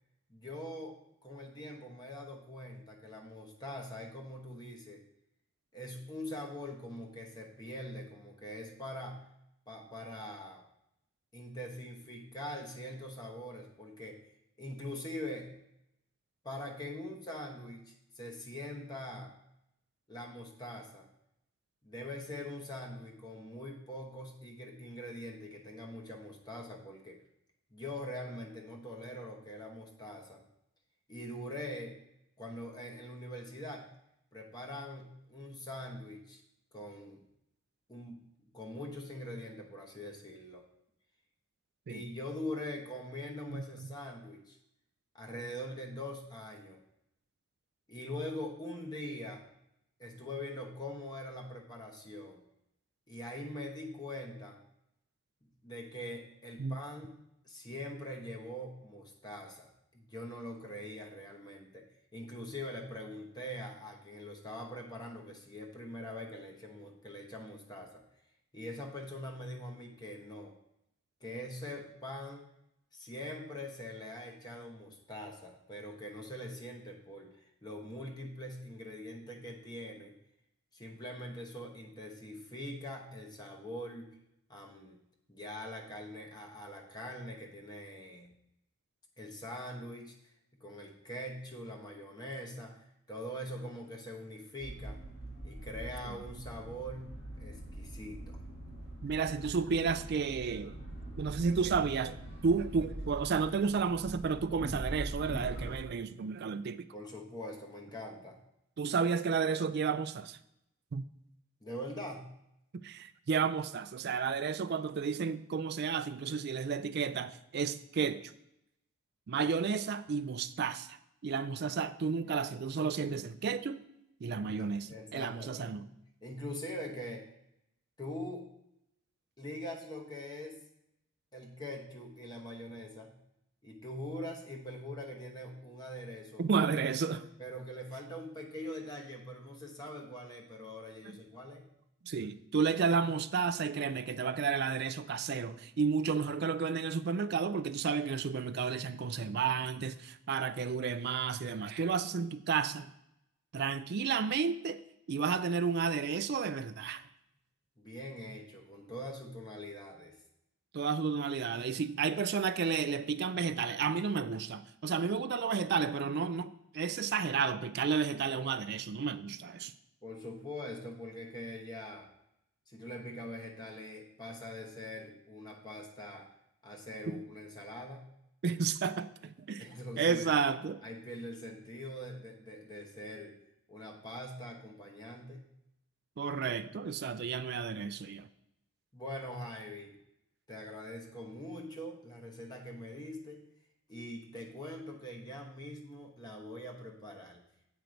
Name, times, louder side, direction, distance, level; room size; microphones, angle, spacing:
voice 1, 0.3-1.0 1.2-5.0 5.7-9.3 9.7-10.6 11.3-14.2 14.6-15.5 16.4-19.3 20.1-21.1 21.8-27.2 27.7-30.4 31.1-32.0 32.4-33.9 34.3-36.4 36.7-37.2 37.9-40.6 41.9-44.6 45.1-46.8 47.9-49.4 50.0-52.4 53.1-54.6 55.4-57.1 57.4-61.8 62.1-68.0 68.5-70.5 71.2-72.5 72.9-80.1 80.7-84.2 84.5-85.0 85.3-88.3 89.2-90.1 90.5-95.0 95.4-98.4 106.9-108.4 111.6-112.3 124.5-127.3 128.0-128.5 129.4-130.6 131.3-133.2 133.6-136.5 136.8-136.9 137.4-141.7 157.8-160.2 170.0-172.1 172.7-176.3 176.6-178.0 179.6-180.3 180.8-183.4 183.7-185.5 188.9-189.9 190.5-193.4 193.9-197.4, left 1 dB, 20° left, 1.0 m, -43 dB
voice 2, 43.5-43.9 56.6-56.8 96.0-96.1 99.0-100.8 101.2-102.2 102.4-106.8 108.8-110.4 110.9-111.0 112.7-118.3 119.3-121.0 121.2-123.8 124.2-125.8 136.4-137.3 142.0-152.9 153.5-154.8 155.1-157.0 160.7-169.7 177.1-177.2 178.4-179.7 180.0-180.8 186.2-188.3, right 5 dB, 50° right, 0.4 m, -32 dB
sound 1, 94.6-105.7, right 1 dB, 50° left, 2.5 m, -43 dB
7.9 x 4.5 x 5.2 m
head